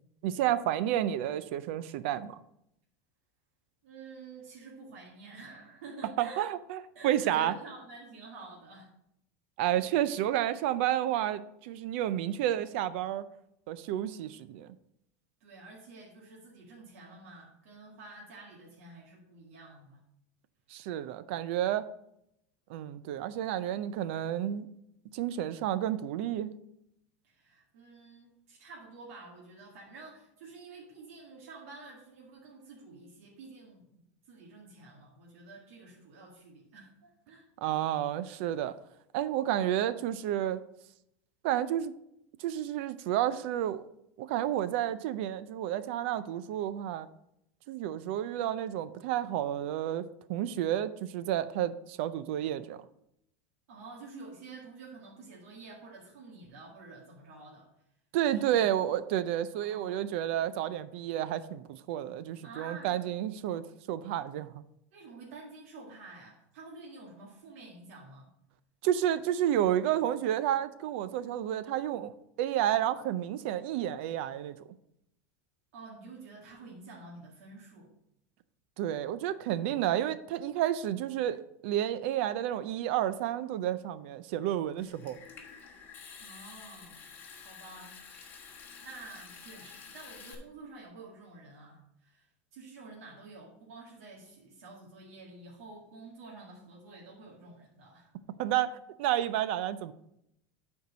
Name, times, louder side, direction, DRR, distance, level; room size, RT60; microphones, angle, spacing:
voice 1, 0.2-2.4 6.0-7.6 9.6-13.3 13.7-14.7 20.7-21.9 22.7-24.7 25.1-26.5 37.6-38.7 39.1-40.6 41.4-41.9 42.4-43.8 44.2-47.1 47.7-50.0 50.3-52.8 58.1-64.6 68.8-74.6 78.8-85.2 98.4-99.9, right 11 dB, 60° right, 14 dB, 0.4 m, -31 dB
voice 2, 3.8-6.5 6.9-8.9 15.4-20.0 27.2-33.9 34.3-37.5 53.7-57.7 58.3-58.7 59.5-59.9 62.4-63.0 64.9-68.3 75.7-77.9 86.2-87.0 87.3-88.0 88.8-98.1, right 3 dB, 75° right, -4 dB, 1.9 m, -49 dB
Water tap faucet / Sink (filling or washing) / Trickle dribble, 84.8-90.3, left 6 dB, 25° left, 1.3 m, -50 dB
8.3 x 4.5 x 5.0 m, 0.78 s
supercardioid pair, 175°, 7 cm